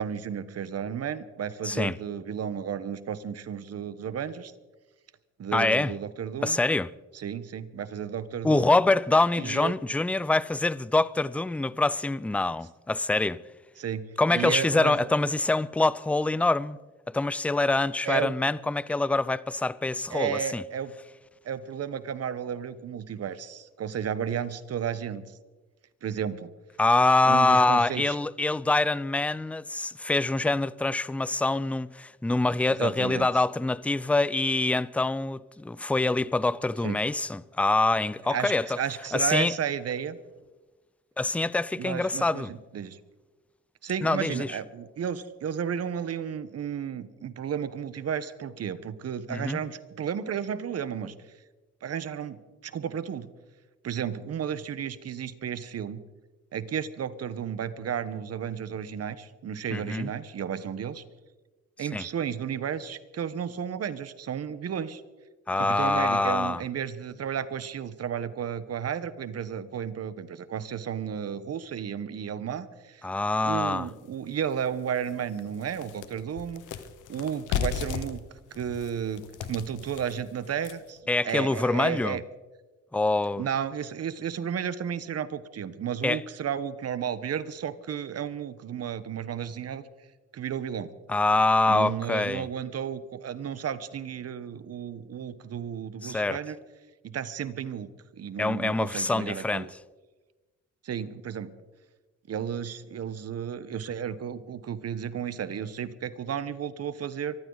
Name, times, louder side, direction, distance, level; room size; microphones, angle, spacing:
voice 1, 0.0-4.5 5.4-6.6 7.1-8.7 9.4-9.7 13.8-14.1 14.3-15.0 18.0-18.4 20.1-20.9 21.4-25.3 26.0-26.5 27.2-28.1 32.8-33.3 36.8-37.0 38.3-40.2 41.8-43.0 43.8-51.1 51.8-53.3 53.8-56.0 56.5-61.0 61.8-65.0 65.6-73.1 73.4-76.6 77.1-78.2 78.5-82.2 83.4-89.8 90.3-90.9 91.7-96.6 97.0-97.9 98.2-99.7 100.8-101.5 102.3-107.3, right 8 dB, 55° right, 1.2 m, -33 dB
voice 2, 1.6-2.0 5.5-5.9 6.4-6.9 8.4-13.4 14.2-16.8 17.1-20.6 26.8-38.8 39.1-39.5 41.2-42.5 44.0-44.5 49.3-49.6 59.7-60.1 61.9-62.0 65.5-66.6 73.0-73.9 81.1-82.2 82.9-83.5 86.0-86.2 91.1-92.5 96.0-96.4 98.4-99.7, left 2 dB, 5° left, 0.4 m, -25 dB
sound 1, 73.9-74.0 74.5-74.6 75.0-81.0, left 8 dB, 90° left, 1.2 m, -36 dB
24.0 x 14.5 x 4.0 m
cardioid pair, 90°, 30 cm